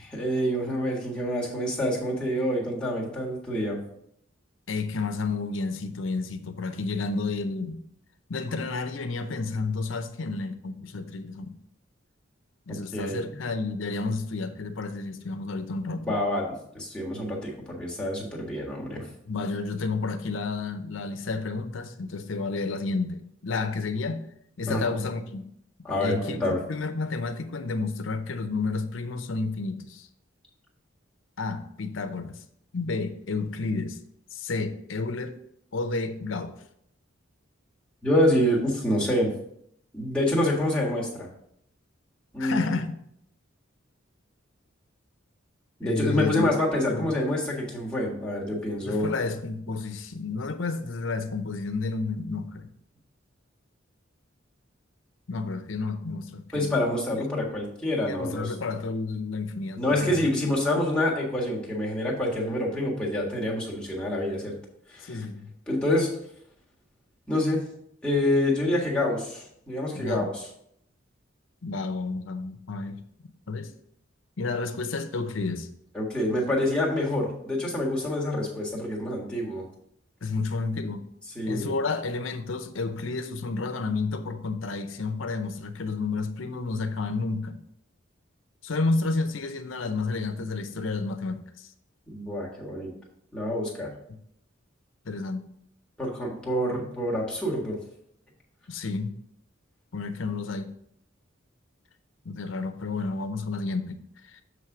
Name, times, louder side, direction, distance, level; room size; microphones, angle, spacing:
voice 1, 0.0-3.8 12.9-13.2 16.1-16.4 16.7-19.1 24.7-25.0 25.8-26.6 38.0-39.3 39.9-41.3 42.3-42.6 45.8-49.1 56.5-58.5 59.8-64.5 64.9-65.2 65.7-66.1 67.3-67.6 68.0-70.5 75.9-79.6 81.3-81.7 92.1-92.9 93.3-93.9 96.0-97.8, left 1 dB, 5° left, 1.6 m, -27 dB
voice 2, 4.7-7.8 8.3-11.5 12.7-16.2 19.3-24.3 24.6-25.4 26.0-30.1 31.4-32.4 32.7-34.0 34.3-35.4 35.7-36.6 42.4-43.0 45.8-46.5 46.8-47.1 48.8-52.7 55.3-56.8 58.1-60.2 65.0-65.5 69.9-70.3 71.6-73.0 73.5-73.7 74.4-75.7 80.2-81.0 81.4-87.6 88.6-91.7 95.0-95.5 98.7-99.1 99.9-100.7 102.2-104.0 104.3-104.4, left 3 dB, 70° left, 0.7 m, -31 dB
7.2 x 3.3 x 6.0 m
head